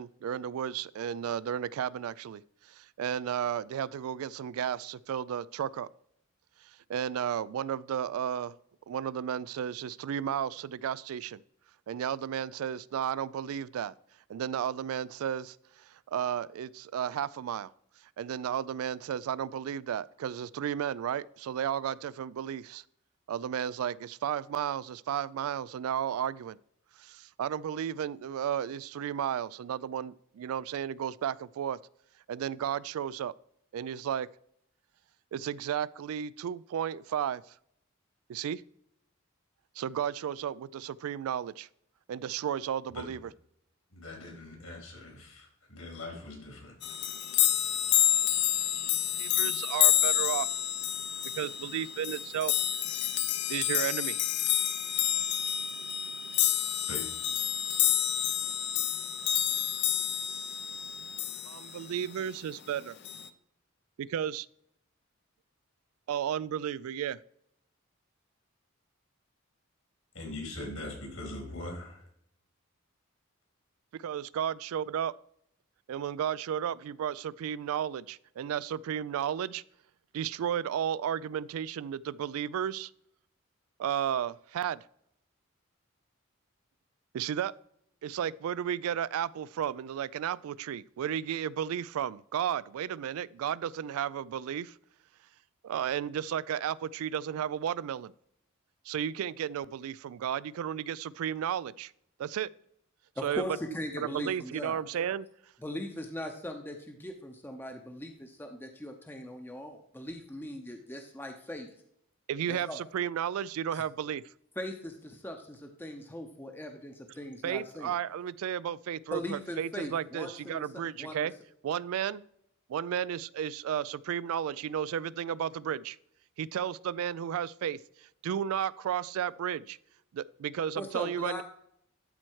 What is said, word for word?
They're in the woods, and uh, they're in a cabin, actually. And uh, they have to go get some gas to fill the truck up. And uh, one of the uh, one of the men says, it's three miles to the gas station. And the other man says, no, I don't believe that. And then the other man says, uh, it's uh, half a mile. And then the other man says, I don't believe that, because there's three men, right? So they all got different beliefs. Other man's like, it's five miles, it's five miles, and they're all arguing. I don't believe in uh, it's three miles. Another one, you know what I'm saying? It goes back and forth. And then God shows up, and he's like, it's exactly two point five. You see? So God shows up with the supreme knowledge and destroys all the believers. That didn't answer if their life was different. Believers are better off because belief in itself is your enemy. Unbelievers is better because oh, unbeliever, yeah. And you said that's because of what? Because God showed up, and when God showed up, he brought supreme knowledge, and that supreme knowledge destroyed all argumentation that the believers uh, had. You see that? It's like, where do we get an apple from? And they're like, an apple tree. Where do you get your belief from? God. Wait a minute. God doesn't have a belief. Uh, and just like an apple tree doesn't have a watermelon. So you can't get no belief from God. You can only get supreme knowledge. That's it. So of course you can't get a belief, belief you know what I'm saying? Belief is not something that you get from somebody. Belief is something that you obtain on your own. Belief means that that's like faith. If you have supreme knowledge, you don't have belief. Faith is the substance of things hoped for, evidence of things not seen. All right, let me tell you about faith real quick. Faith is like this. You got a bridge, okay? One man, one man is, is uh, supreme knowledge. He knows everything about the bridge. He tells the man who has faith, do not cross that bridge. The, because I'm telling you right now.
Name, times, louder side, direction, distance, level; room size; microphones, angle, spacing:
voice 1, 0.0-2.4 2.8-5.9 6.9-8.5 8.9-11.4 11.9-13.9 14.3-15.6 16.1-17.7 18.2-22.8 23.3-26.6 27.0-31.8 32.3-33.3 33.7-34.3 35.3-37.4 38.3-38.6 39.8-41.7 42.1-43.3 49.2-50.5 51.4-52.5 53.5-54.2 61.5-63.0 64.0-64.5 66.1-67.2 74.0-75.2 75.9-79.6 80.1-82.9 83.8-84.8 87.1-87.5 88.0-94.7 95.6-98.1 98.9-101.9 102.2-102.5 103.2-103.4 104.0-105.3 112.3-114.2 117.4-121.3 121.6-122.2 122.7-126.0 126.4-127.8 128.2-129.8 130.1-131.4, right 9 dB, 80° right, 0.3 m, -33 dB
voice 2, 43.9-46.7 56.9-57.0 70.1-72.0, left 2 dB, 80° left, 3.7 m, -41 dB
sound 1, 46.8-61.8 63.1-63.3, left 12 dB, 50° left, 0.5 m, -29 dB
voice 3, 103.2-104.8 105.6-111.7 112.5-112.8 113.7-113.8 114.6-117.9 119.1-120.7 121.0-121.3 130.8-131.4, left 1 dB, 10° left, 0.7 m, -40 dB
12.0 x 4.4 x 4.6 m
head